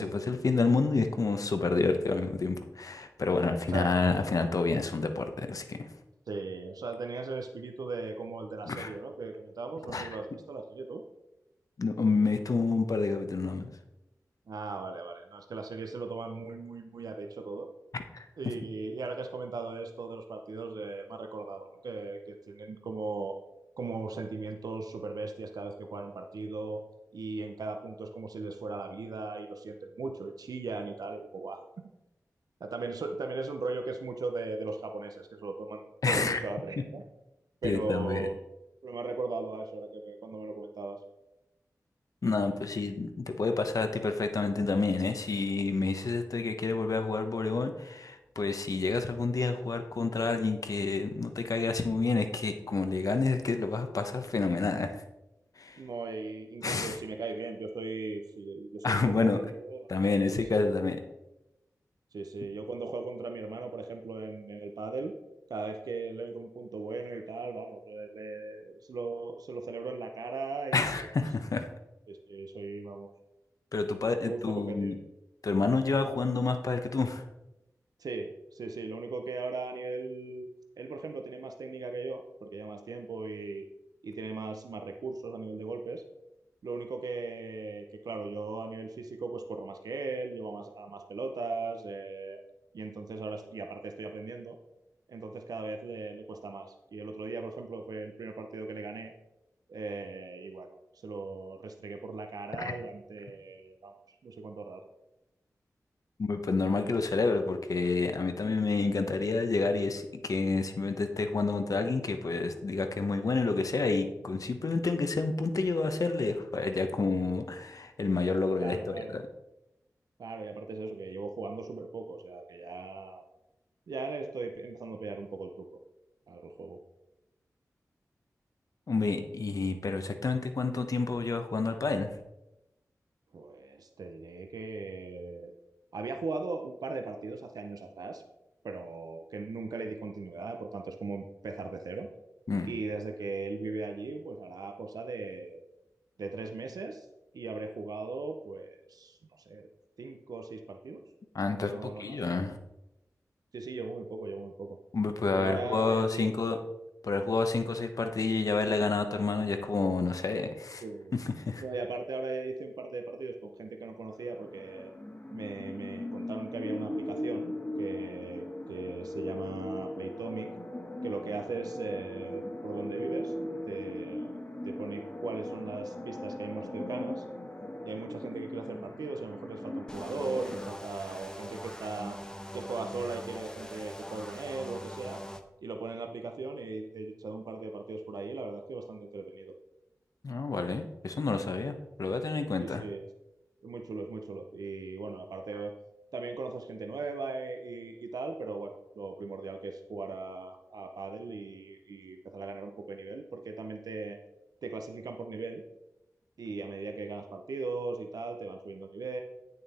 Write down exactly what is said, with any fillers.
se fuese el fin del mundo y es como súper divertido al mismo tiempo. Pero bueno, al final, al final todo bien, es un deporte, así que... Sí, o sea, tenías el espíritu de como el de la serie, ¿no? Que comentábamos, ¿no has visto la serie tú? No, me he visto un par de capítulos nomás. Ah, vale, vale. No, es que la serie se lo toman muy, muy, muy a pecho todo. Y, y ahora que has comentado esto de los partidos, eh, me ha recordado que, que tienen como, como sentimientos súper bestias cada vez que juegan un partido y en cada punto es como si les fuera la vida y lo sienten mucho y chillan y tal. Y, ¡guau! También, también es un rollo que es mucho de, de los japoneses, que se lo toman mucho a pecho, ¿no? Pero, pero me ha recordado a eso que, cuando me lo comentabas. No, pues sí, te puede pasar a ti perfectamente también, ¿eh? Si me dices esto de que quieres volver a jugar voleibol, pues si llegas algún día a jugar contra alguien que no te caiga así muy bien, es que como le ganes, es que lo vas a pasar fenomenal. No, y incluso si me cae bien, yo estoy... Si, yo soy bueno, también, en ese caso también. Sí, sí, yo cuando juego contra mi hermano, por ejemplo, en, en el pádel, cada vez que le doy un punto bueno y tal, vamos, le, le, se, lo, se lo celebro en la cara y... es que soy, vamos... Pero tu, padre, tu, tu hermano lleva jugando más pádel que tú. Sí, sí, sí, lo único que ahora a nivel... Él, por ejemplo, tiene más técnica que yo, porque lleva más tiempo y, y tiene más, más recursos a nivel de golpes. Lo único que, que, claro, yo a nivel físico pues corro más que él, llevo más, a más pelotas eh, y entonces ahora, y aparte estoy aprendiendo, entonces cada vez le, le cuesta más. Y el otro día, por ejemplo, fue el primer partido que le gané eh, y bueno, se lo restregué por la cara durante, vamos, no sé cuánto rato. Pues normal que lo celebre, porque a mí también me encantaría llegar y es que simplemente esté jugando contra alguien que pues diga que es muy bueno en lo que sea y con simplemente aunque sea un puntillo a hacerle, pues ya es como el mayor logro de la historia, ¿verdad? Claro, y aparte es eso, que llevo jugando súper poco, o sea que ya, ya estoy empezando a pillar un poco el truco al juego. Hombre, y pero exactamente cuánto tiempo llevas jugando al pádel? Pues te diré que... Había jugado un par de partidos hace años atrás, pero que nunca le di continuidad, por tanto es como empezar de cero. Mm. Y desde que él vive allí, pues hará cosa de, de tres meses y habré jugado, pues, no sé, cinco o seis partidos. Ah, entonces no, poquillo, ¿eh? Sí, sí, llevo muy poco, llevo muy poco. Hombre, pues haber jugado cinco, por haber jugado cinco o seis partidos y ya haberle ganado a tu hermano ya es como, no sé. Sí. Y aparte ahora hice un par de partidos con gente que no conocía porque... Me, me contaron que había una aplicación que, que se llama Playtomic, que lo que hace es, eh, por donde vives, te, te pone cuáles son las pistas que hay más cercanas y hay mucha gente que quiere hacer partidos y a lo mejor les falta un jugador, les falta gente que, está, que juega sola y quiere gente que juegue con él o lo que sea, y lo pone en la aplicación y he echado un par de partidos por ahí y la verdad es que es bastante entretenido. Ah, vale, eso no lo sabía, lo voy a tener en cuenta. Sí, sí. Es muy chulo, es muy chulo. Y bueno, aparte también conoces gente nueva y, y, y tal, pero bueno, lo primordial que es jugar a, a pádel y, y empezar a ganar un poco de nivel, porque también te, te clasifican por nivel y a medida que ganas partidos y tal, te van subiendo el nivel.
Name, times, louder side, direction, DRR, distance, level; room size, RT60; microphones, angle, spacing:
voice 1, 0.0-5.9 8.7-8.9 9.9-10.1 11.8-13.7 18.1-18.3 36.0-36.4 37.6-38.3 42.2-54.9 55.6-55.8 56.6-57.0 58.8-59.4 59.9-61.0 70.7-71.7 73.7-74.9 75.4-77.2 102.6-102.7 106.2-119.2 128.9-132.1 142.5-142.7 151.3-152.6 154.9-156.6 157.0-160.8 161.1-161.6 190.2-192.8, left 3 dB, 65° left, 7 dB, 0.9 m, -29 dB
voice 2, 6.3-11.0 14.5-17.7 18.4-23.4 23.8-26.8 27.1-31.6 32.6-37.0 37.6-38.4 38.8-41.0 55.8-59.9 60.3-60.6 62.1-65.1 65.5-71.1 72.1-73.1 74.2-75.0 78.0-80.5 80.8-83.7 84.0-86.0 86.6-92.4 92.7-94.6 95.1-99.1 99.7-104.8 118.6-119.2 120.2-123.2 123.9-125.7 126.3-126.8 133.3-135.5 135.9-138.2 138.6-142.1 142.7-145.6 146.2-147.1 147.3-149.7 150.0-151.0 151.6-152.2 153.5-154.8 155.4-156.5 160.8-161.2 161.6-164.9 165.3-170.5 171.0-173.3 173.7-174.4 174.6-177.2 177.8-182.2 182.5-185.2 185.6-189.5 192.6-193.1 193.6-195.7 196.1-204.2 204.6-205.6 206.4-209.2, right 3 dB, 85° right, 5 dB, 0.7 m, -38 dB
sound 1, 164.3-180.6, left 1 dB, 30° left, 1.4 m, -39 dB
sound 2, 179.9-185.4, equal, 10° left, 0.9 m, -43 dB
8.9 x 6.6 x 4.2 m, 0.94 s
cardioid pair, 60°, 6 cm